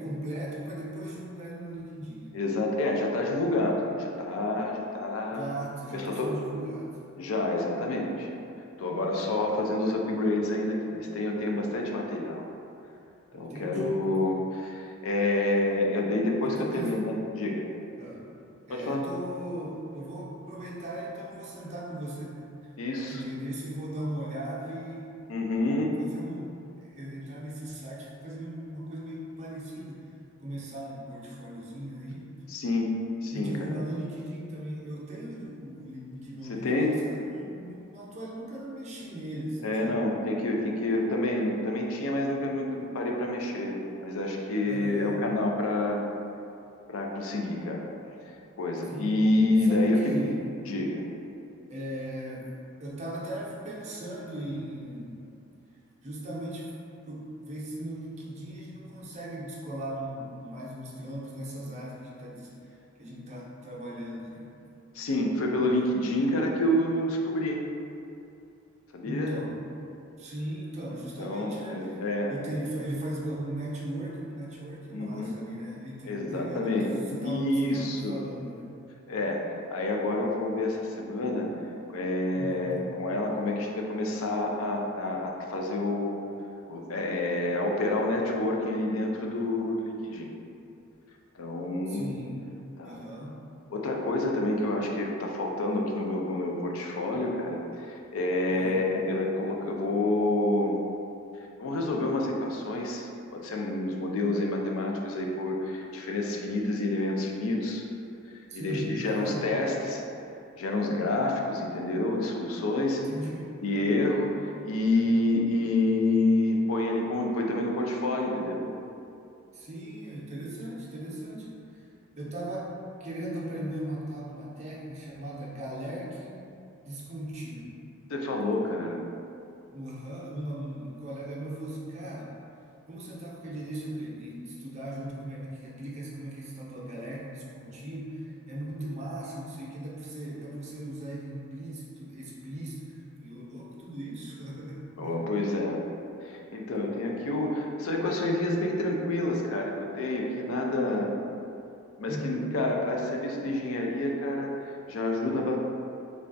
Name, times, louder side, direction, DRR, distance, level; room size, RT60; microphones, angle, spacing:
voice 1, 0.0-2.4 5.3-6.9 13.3-14.0 16.4-17.0 18.0-18.2 18.7-22.4 23.0-25.1 26.0-30.1 30.4-32.3 33.3-40.0 44.6-45.2 48.8-49.3 49.6-50.5 51.7-52.5 52.8-55.2 56.0-56.7 57.1-64.5 69.0-69.6 70.2-72.0 72.3-78.8 82.3-82.8 91.9-92.5 92.8-93.4 98.5-98.8 108.5-109.4 112.9-113.5 119.5-121.8 122.2-122.7 123.0-126.4 126.9-127.7 129.7-132.4 132.9-145.2 152.1-152.6, right 1 dB, 35° right, -5 dB, 0.6 m, -38 dB
voice 2, 2.3-5.5 5.9-6.4 7.2-8.3 8.8-12.5 13.3-17.6 18.7-19.0 22.8-23.2 25.3-25.9 32.5-32.9 33.2-33.8 36.5-37.0 39.6-46.0 46.9-47.9 48.6-50.1 50.7-51.0 64.9-67.6 68.9-69.3 71.2-72.3 74.9-75.3 76.0-76.9 77.2-78.1 79.1-79.4 79.7-81.5 81.9-86.2 86.7-90.3 91.3-92.0 92.8-93.0 93.7-100.8 101.6-107.8 108.5-110.0 110.6-113.0 113.6-118.7 128.1-129.0 145.0-145.8 146.2-151.1 152.0-155.6, left 2 dB, 75° left, 1 dB, 0.4 m, -28 dB
3.3 x 2.3 x 3.9 m, 2.6 s
head